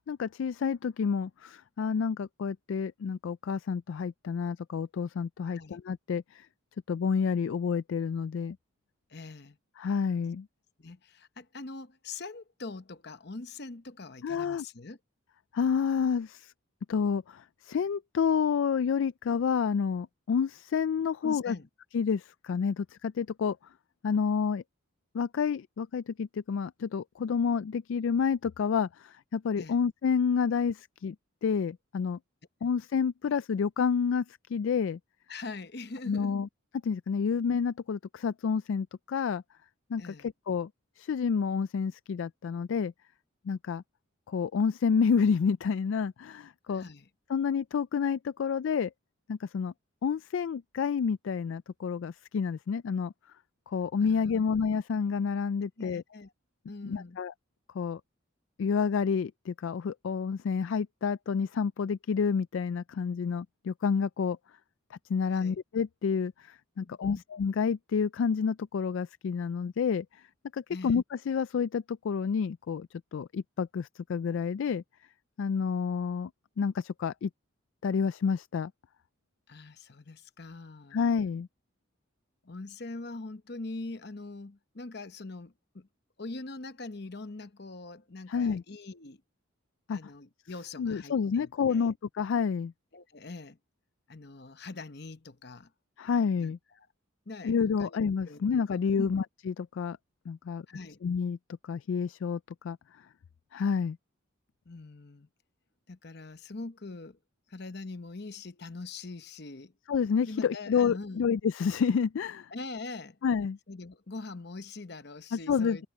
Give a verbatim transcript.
なんか小さい時も、ああ、なんかこうやって、なんかお母さんと入ったなとか、お父さんと入ったはい。なって、ちょっとぼんやり覚えてるので。ええ。はい。ね。ああの、銭湯とか温泉とかは行かれまあす？あ、ああ、すと、銭湯よりかは、あの、温泉の方が好温泉。きですかね。どっちかっていうとこう、あの、若い若い時っていうか、まあ、ちょっと子供できる前とかは、やっぱりええ。温泉が大好きで、あの、ええ。温泉プラス旅館が好きで、はい。あの、なんていうんですかね、有名なとこだと草津温泉とか、なんかええ。結構主人も温泉好きだったので、なんか、こう温泉巡りみたいな、こう、はい。そんなに遠くないところで、なんかその、温泉街みたいなところが好きなんですね。あの、こうお土産物屋さんが並んでて、ええええ。うん。なんか、こう、湯上がりっていうか、おふ温泉入った後に散歩できるみたいな感じの旅館がこう立ち並はい。んでてっていう、なんか温うん。泉街っていう感じのところが好きなので、なんか結構ええ。昔はそういったところに、こうちょっといっぱくふつかぐらいで、あの、何か所か行ったりはしました。ああ、そうですか。はい。温泉はほんとにあの、なんかその、ん、お湯の中にいろんなこう、なんかいはい。い、ああ、の、要素がそうそうですね、入ってい効能てとか、はい。ええええ。あの、肌にいいとか、はい。なんか、ね、色々あり他にもますね。なんかリウうん。マチとか、なんかうはい。つにとか冷え性とか、はい。うーん。だからすごく体にもいいし、楽しいし、そうですね、で、またひろ広うんうん。広いですし。ええええ。はい。それでごご飯も美味しいだろうあ、し、そうです。そうい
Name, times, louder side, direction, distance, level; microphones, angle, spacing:
voice 1, 0.1-6.5 6.9-8.6 9.8-10.5 14.2-14.6 15.5-16.5 16.9-21.6 21.9-23.6 24.0-24.6 25.1-31.2 31.4-32.2 32.6-35.0 36.1-36.5 36.8-39.4 39.9-40.7 41.0-42.9 43.5-43.8 44.3-46.8 47.3-48.9 49.3-49.7 50.0-53.1 53.7-56.0 56.8-57.3 57.7-58.0 58.6-64.4 64.9-70.2 70.5-74.8 75.4-76.3 76.6-77.3 77.8-78.7 80.9-81.5 88.3-88.6 89.9-90.0 90.8-92.7 96.0-96.6 97.4-100.0 100.3-100.7 101.0-101.4 101.6-103.1 103.5-104.0 109.9-112.5 113.2-113.6 115.3-115.9, left 6 dB, 65° left, 0.3 m, -29 dB
voice 2, 5.5-5.8 9.1-9.6 10.8-15.0 21.2-21.7 29.6-29.8 35.3-36.4 40.0-40.3 46.7-47.1 54.0-54.5 55.8-56.3 56.7-57.2 65.3-65.6 66.8-67.2 70.7-70.9 79.5-81.0 82.4-85.9 86.2-89.2 89.9-91.9 92.9-93.6 94.1-95.7 96.4-96.9 97.3-98.4 98.7-99.2 100.7-101.0 104.7-105.3 105.9-107.2 107.5-109.7 110.3-111.2 112.5-113.2 113.7-115.9, left 3 dB, 50° left, 0.9 m, -43 dB
head